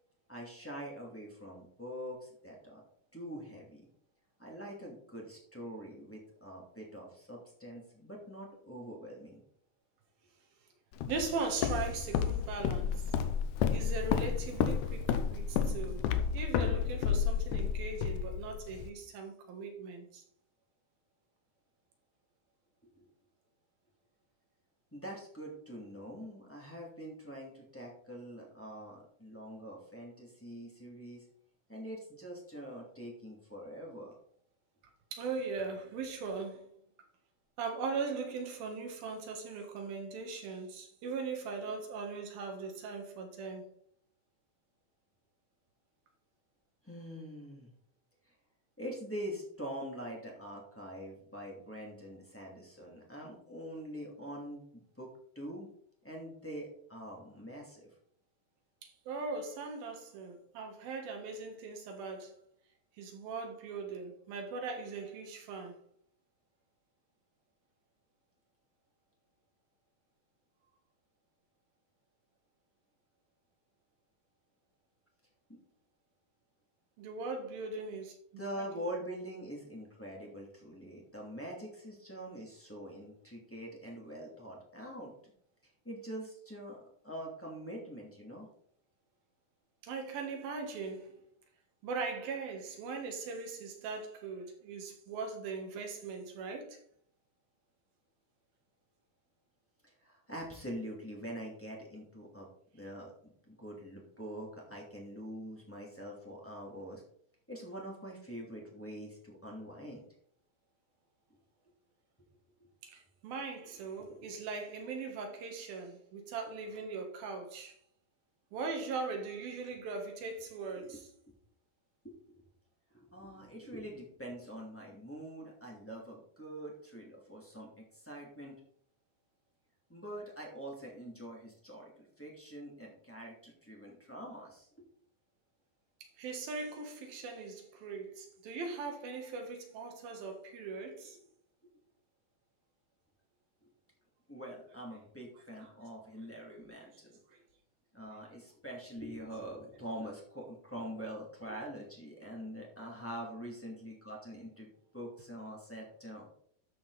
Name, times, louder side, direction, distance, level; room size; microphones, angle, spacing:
voice 1, 0.3-2.8 3.1-3.9 4.4-9.4 23.0-23.1 24.9-31.3 31.7-34.2 46.8-47.7 48.3-48.4 48.8-55.1 55.3-55.7 56.0-57.9 75.5-75.6 78.4-85.1 85.6-88.5 99.8-107.0 107.5-110.0 112.6-112.7 114.1-114.3 120.7-121.0 121.3-121.4 122.3-122.4 122.9-128.6 129.9-134.7 143.6-143.7 144.3-147.2 147.9-156.3, equal, 5° left, 1.8 m, -44 dB
Walk footsteps, 11.0-18.9, left 7 dB, 80° left, 1.9 m, -31 dB
voice 2, 11.1-13.1 13.7-16.1 16.3-20.2 35.1-36.7 37.6-43.7 58.8-62.4 63.0-65.7 77.0-78.2 78.6-78.7 89.8-91.2 91.8-96.8 112.8-117.7 118.5-121.0 136.0-141.2 147.3-147.4, right 4 dB, 70° right, 3.4 m, -40 dB
12.5 x 5.8 x 4.1 m
omnidirectional pair, 4.4 m